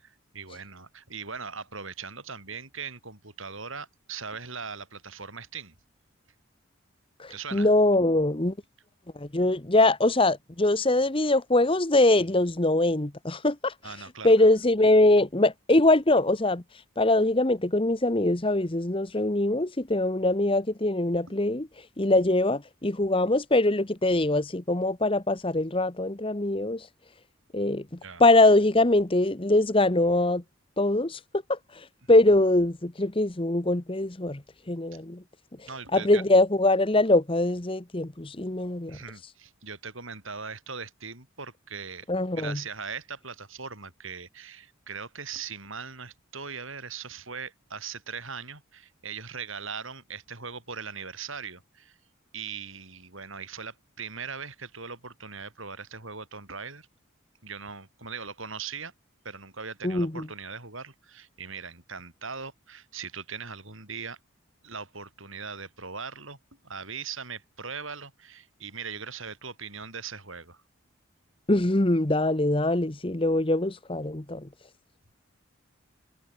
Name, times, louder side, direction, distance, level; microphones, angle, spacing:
voice 1, 0.0-5.8 7.3-7.7 13.8-14.3 28.0-28.2 32.0-32.1 35.7-36.2 38.9-42.1 42.3-52.0 52.3-56.9 57.4-58.9 59.2-64.2 64.6-66.4 66.6-70.6, right 5 dB, 70° right, 7.4 m, -40 dB
voice 2, 7.2-8.5 9.1-13.7 14.2-16.6 17.0-21.7 22.0-26.9 27.5-27.9 28.2-30.4 30.8-31.2 31.5-35.2 35.9-39.0 42.1-42.6 59.8-60.3 71.5-74.5, left 2 dB, 25° left, 1.1 m, -23 dB
head